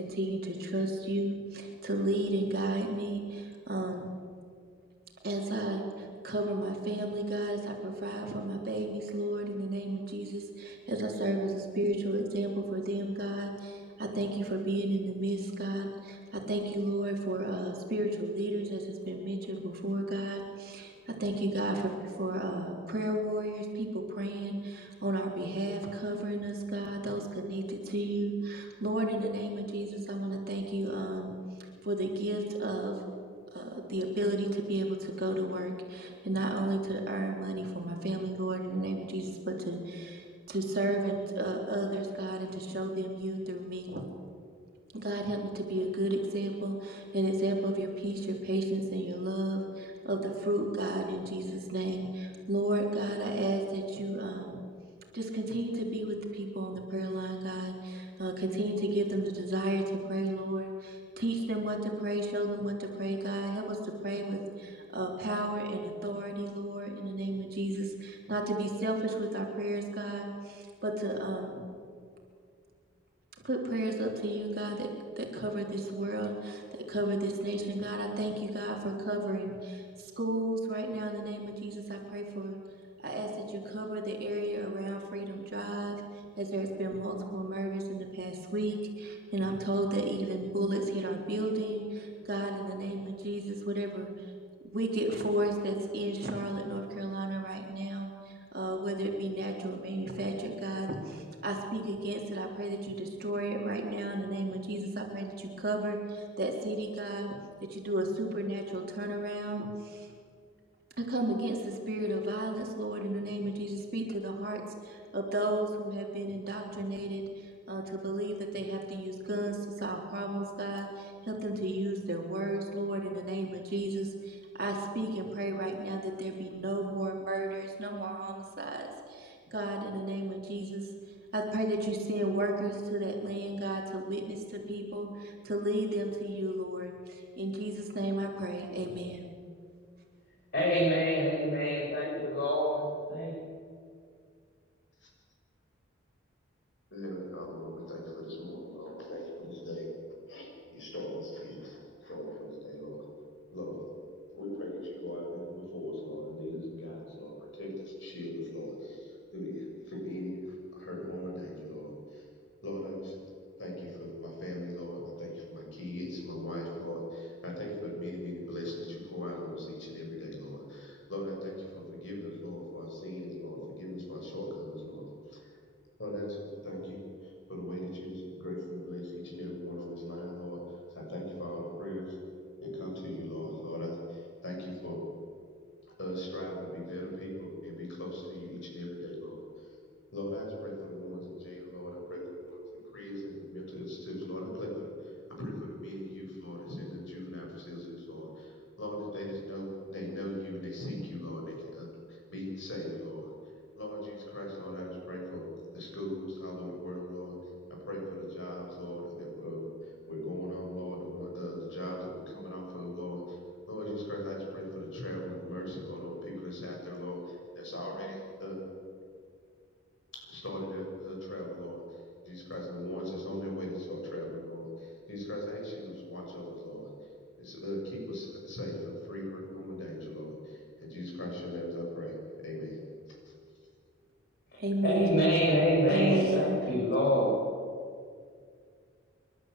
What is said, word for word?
Continue to trust you to lead and guide me um, as I cover my family, God, as I provide for my babies, Lord, in the name of Jesus, as I serve as a spiritual example for them, God. I thank you for being in the midst, God. I thank you, Lord, for uh, spiritual leaders, as has been mentioned before, God. I thank you, God, for, for uh, prayer warriors, people praying on our behalf, covering us, God, those connected to you. Lord, in the name of Jesus, I want to thank you um, for the gift of uh, the ability to be able to go to work and not only to earn money for my family, Lord, in the name of Jesus, but to, to serve and, uh, others, God, and to show them you through me. God, help me to be a good example, an example of your peace, your patience, and your love, of the fruit, God, in Jesus' name. Lord, God, I ask that you um, just continue to be with the people on the prayer line, God. Uh, continue to give them the desire to pray, Lord. Teach them what to pray, show them what to pray, God. Help us to pray with uh, power and authority, Lord, in the name of Jesus. Not to be selfish with our prayers, God, but to um, put prayers up to you, God, that, that cover this world, that cover this nation. God, I thank you, God, for covering schools right now in the name of Jesus. I pray for, I ask that you cover the area around Freedom Drive, as there's been multiple murders in the past week, and I'm told that even bullets hit our building. God, in the name of Jesus, whatever wicked force that's in Charlotte, North Carolina right now, uh, whether it be natural or manufactured, God, I speak against it. I pray that you destroy it right now in the name of Jesus. I pray that you cover that city, God, that you do a supernatural turnaround. I come against the spirit of violence, Lord, in the name of Jesus. Speak to the hearts of those who have been indoctrinated uh, to believe that they have to use guns to solve problems, God. Help them to use their words, Lord, in the name of Jesus. I speak and pray right now that there be no more murders, no more homicides, God, in the name of Jesus. I pray that you send workers to that land, God, to witness to people, to lead them to you, Lord. In Jesus' name I pray, amen. Amen, amen. Thank you, Lord. Thank you. Amen. God, we thank you for this morning, Lord. We thank you for this day. You start us in. Start us this day, Lord. Lord, we pray that you go out before us, Lord, and lead us and guide us, Lord. Protect us and shield us, Lord, from any hurt, harm, or danger, Lord. Lord, I just thank you for my family, Lord. I thank you for my kids, my wife, Lord. I thank you for the many, many blessings that you pour out on us each and every day, Lord. Lord, I thank you for forgiving us, Lord, for our sins, Lord. Forgiving us for our shortcomings, Lord. Lord, I just thank you for the way that you just graciously bless each and every one on this line, Lord. So I thank you for all the prayers that come to you, Lord. Lord, I thank you for us striving to be better people and be close to you each and every day, Lord. Lord, I just pray for the ones in jail, Lord. I pray for the ones in prisons and mental institutions, Lord. I pray for the, I pray for the men and youth, Lord, that's in the juvenile facilities, Lord. Lord, that they just know, they know you and they seek you, Lord, and they can uh, be saved, Lord. Lord Jesus Christ, Lord, I just pray for the schools all over the world, Lord. I pray for the jobs, Lord, that uh, we're going on, Lord, the one, uh, the jobs that we're coming off of, Lord. Lord Jesus Christ, I just pray for the traveling mercy, Lord, over people that's out there, Lord, that's already uh, started their uh, travel, Lord. Jesus Christ, and the ones that's on their way to start traveling, Lord. Jesus Christ, I ask you to just watch over us, Lord. Just, uh, keep us safe and free, hurt, harm, and danger, Lord. In Jesus Christ, your name is I pray. Amen. Amen. Amen. Amen. Thank you, Lord.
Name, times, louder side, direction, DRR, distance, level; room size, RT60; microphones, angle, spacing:
voice 1, 0.0-4.1 5.2-31.3 31.8-33.0 33.5-44.0 44.9-54.6 55.1-71.6 73.4-74.9 75.2-76.6 76.9-82.6 83.0-86.0 86.4-94.3 94.6-107.4 107.7-110.1 111.0-130.9 131.3-139.3 234.6-235.3 235.9-236.6, right 1 dB, 50° right, 0 dB, 3.5 m, -33 dB
voice 2, 140.5-143.3 234.8-237.4, equal, 55° left, -4 dB, 4.8 m, -27 dB
voice 3, 146.9-149.9 150.3-153.0 153.5-153.8 154.3-162.3 162.6-163.2 163.6-175.0 175.3-175.5 176.0-180.6 180.9-182.2 182.6-185.0 186.0-189.7 190.1-203.3 203.8-205.4 205.7-207.3 207.7-213.4 213.7-218.6 220.2-226.9 227.4-232.2 232.4-232.8 233.1-233.3, left 1 dB, 80° left, 0 dB, 7.0 m, -40 dB
27.5 x 12.5 x 8.2 m, 2.2 s
head